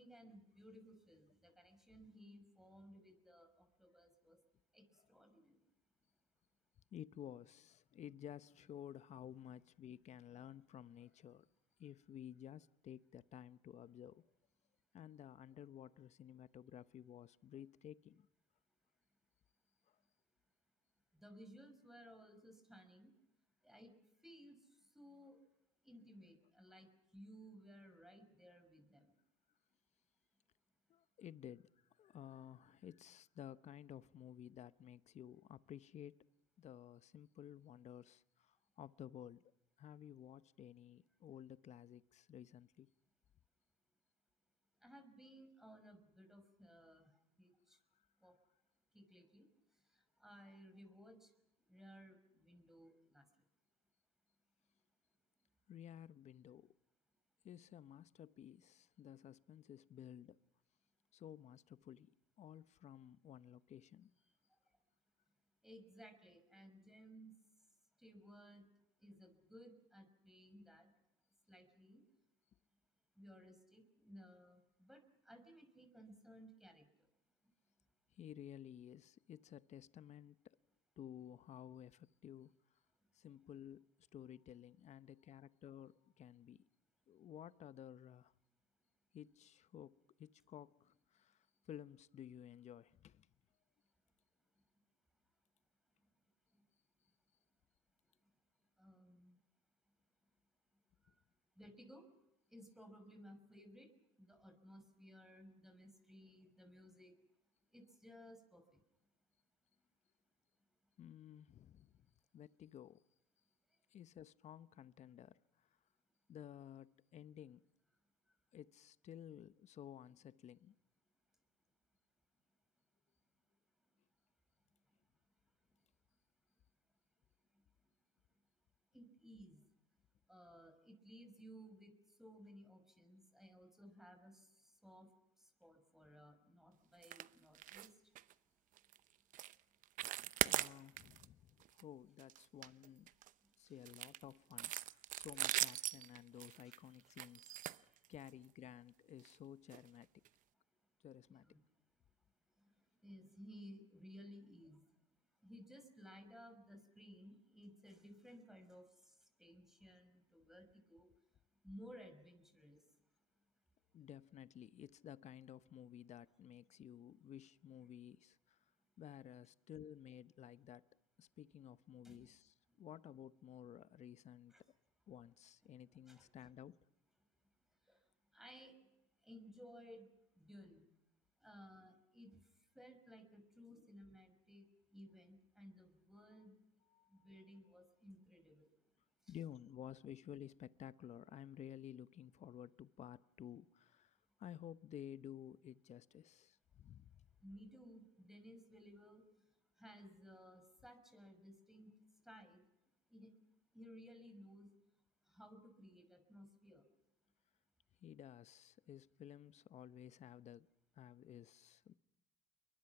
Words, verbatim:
and beautiful film. The connection he formed with the Octopus was extraordinary. It was. It just showed how much we can learn from nature if we just take the time to observe. And the underwater cinematography was breathtaking. The visuals were also stunning. It feels so intimate, like you were right there with them. It did. Uh, it's the kind of movie that makes you appreciate the simple wonders of the world. Have you watched any old classics recently? I have been on a bit of a Hitchcock kick lately. I rewatched Rear Window last week. Rear Window is a masterpiece. The suspense is built so masterfully, all from one location. Exactly, and James Stewart is a good at playing that slightly voyeuristic, no, but ultimately concerned character. He really is. It's a testament to how effective simple storytelling and a character can be. What other uh, Hitchcock, Hitchcock films do you enjoy? Um, Vertigo is probably my favorite. The atmosphere, the mystery, the music, it's just perfect. Hmm, Vertigo is a strong contender. The ending, it's still so unsettling. It is. Uh, it leaves you with so many options. I also have a soft spot for uh, North by Northwest. Uh, oh, that's one. See, a lot of fun. So much action and those iconic scenes. Cary Grant is so charismatic. Charismatic. Is he really is. He just light up the screen. It's a different kind of tension to Vertigo, more adventurous. Definitely, it's the kind of movie that makes you wish movies were uh, still made like that. Speaking of movies, what about more uh, recent ones? Anything stand out? I enjoyed Dune. Uh, it felt like a true cinematic event, and the world building was incredible. Dune was visually spectacular. I'm really looking forward to part two. I hope they do it justice. Me too. Denis Villeneuve has uh, such a distinct style. He, he really knows how to create atmosphere. He does. His films always have the have his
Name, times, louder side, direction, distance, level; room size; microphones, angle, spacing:
voice 1, 0.0-4.4 4.7-5.6 21.1-23.1 23.6-23.9 24.2-24.6 24.9-25.4 25.8-29.0 44.8-47.1 47.4-47.8 48.2-48.3 48.9-49.5 50.2-51.3 51.7-53.2 65.6-67.3 68.0-68.7 69.0-70.9 71.5-72.0 73.2-76.9 98.8-99.3 101.6-102.1 102.5-103.9 104.2-107.1 107.7-108.8 128.9-129.6 130.3-131.9 132.2-135.1 135.4-137.9 143.7-143.8 146.6-146.8 147.5-147.6 151.3-151.6 153.0-154.8 155.4-161.1 161.6-162.8 172.0-172.3 174.5-174.6 176.1-176.3 177.9-178.0 178.3-178.7 179.2-180.1 180.4-180.9 181.4-182.4 182.7-184.6 184.9-186.6 187.1-188.7 189.3-189.4 197.4-199.2 199.8-201.9 202.2-202.6 203.1-203.3 203.7-204.7 205.3-206.8, equal, 5° right, 5.9 m, -59 dB
voice 2, 6.9-11.5 11.8-14.3 14.9-18.3 19.9-20.0 30.9-36.2 36.6-39.4 39.8-42.9 55.7-56.7 57.4-60.4 61.1-62.1 62.4-64.1 78.1-80.6 81.0-82.5 83.1-86.6 87.1-88.3 89.1-93.3 111.0-112.1 112.3-113.0 113.9-115.7 116.3-117.7 118.5-120.8 140.4-143.2 143.6-150.1 151.0-151.5 163.9-168.6 169.0-170.9 171.2-174.5 175.1-176.9 183.7-183.9 186.9-187.3 189.3-197.2 208.0-210.7 210.9-211.9, left 10 dB, 45° left, 0.9 m, -54 dB
sound 1, 137.0-137.3 137.5-137.9 138.1-138.3 138.8-139.0 139.3-139.5 139.8-141.2 141.6-141.8 142.2-143.3 143.8-148.4 149.2-149.3 149.7-149.8 150.2-150.3, right 13 dB, 55° right, 0.8 m, -41 dB
29.0 x 23.5 x 6.0 m
hypercardioid pair, 75°, 16 cm